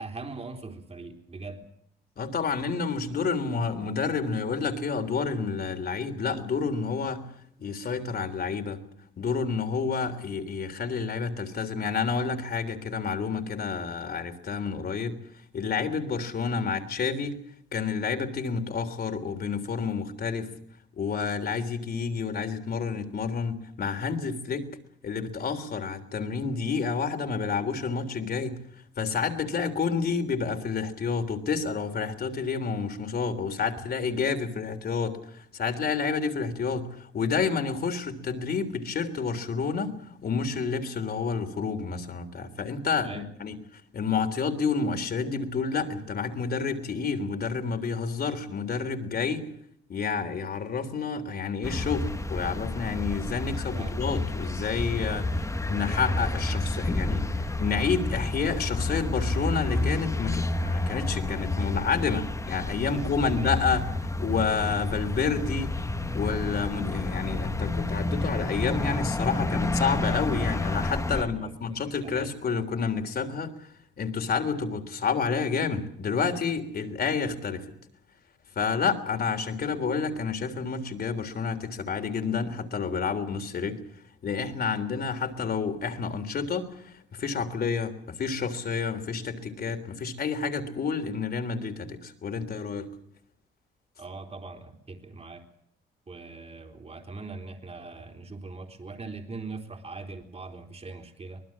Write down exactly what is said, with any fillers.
اهم عنصر في الفريق بجد. اه طبعا، لان مش دور المدرب انه يقول لك ايه ادوار اللعيب، لا، دوره ان هو يسيطر على اللعيبه، دوره ان هو ي- يخلي اللعيبه تلتزم. يعني انا اقول لك حاجه كده، معلومه كده عرفتها من قريب. اللعيبه برشلونه مع تشافي كان اللعيبه بتيجي متاخر وبيونيفورم مختلف، واللي عايز يجي يجي واللي عايز يتمرن يتمرن. مع هانز فليك اللي بتاخر على التمرين دقيقه واحده ما بيلعبوش الماتش الجاي. فساعات بتلاقي كوندي بيبقى في الاحتياط وبتسأل هو في الاحتياط ليه، ما هو مش مصاب. وساعات تلاقي جافي في الاحتياط، ساعات تلاقي اللعيبه دي في الاحتياط. ودايما يخش التدريب بتيشيرت برشلونه ومش اللبس اللي هو الخروج مثلا بتاع. فانت ايوه. يعني المعطيات دي والمؤشرات دي بتقول لا، انت معاك مدرب تقيل، مدرب ما بيهزرش، مدرب جاي يع- يعرفنا يعني ايه الشغل، ويعرفنا يعني ازاي نكسب بطولات، وازاي آه، نحقق الشخصية، يعني نعيد إحياء شخصية برشلونة اللي كانت ما كت- ما كانتش، كانت منعدمة. يعني أيام كومان بقى وفالفيردي وال يعني أنت كنت عديته على أيام يعني الصراحة كانت صعبة قوي. يعني أنا حتى لما في ماتشات الكلاسيكو اللي كنا بنكسبها انتوا ساعات بتبقوا تصعبوا عليا جامد. دلوقتي الآية اختلفت. فلا، انا عشان كده بقول لك انا شايف الماتش الجاي برشلونة هتكسب عادي جدا، حتى لو بيلعبوا بنص رجل. لان احنا عندنا حتى لو احنا انشطة، مفيش عقلية، مفيش شخصية، مفيش تكتيكات، مفيش اي حاجة تقول ان ريال مدريد هتكسب. ولا انت ايه رأيك؟ اه طبعا اتفق معاك. و... واتمنى ان احنا نشوف الماتش واحنا الاتنين نفرح عادي لبعض، مفيش اي مشكلة.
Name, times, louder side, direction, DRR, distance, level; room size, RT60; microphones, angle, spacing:
voice 1, 0.0-1.6 43.0-43.2 53.7-54.0 55.3-55.4 62.9-63.5 71.1-72.3 94.0-95.4 96.1-101.4, right 3 dB, 30° right, 5 dB, 3.9 m, -41 dB
voice 2, 2.2-7.3 7.6-8.8 9.2-15.2 15.5-17.4 17.7-20.6 21.0-24.7 25.0-28.6 29.0-43.6 43.9-49.5 49.9-63.9 64.2-65.8 66.1-73.7 74.0-77.7 78.5-83.8 84.2-92.9, left 5 dB, 50° left, 5 dB, 3.4 m, -29 dB
sound 1, 51.6-71.2, left 2 dB, 15° left, 1.6 m, -30 dB
24.5 x 19.5 x 7.5 m, 0.68 s
cardioid pair, 90°, 20 cm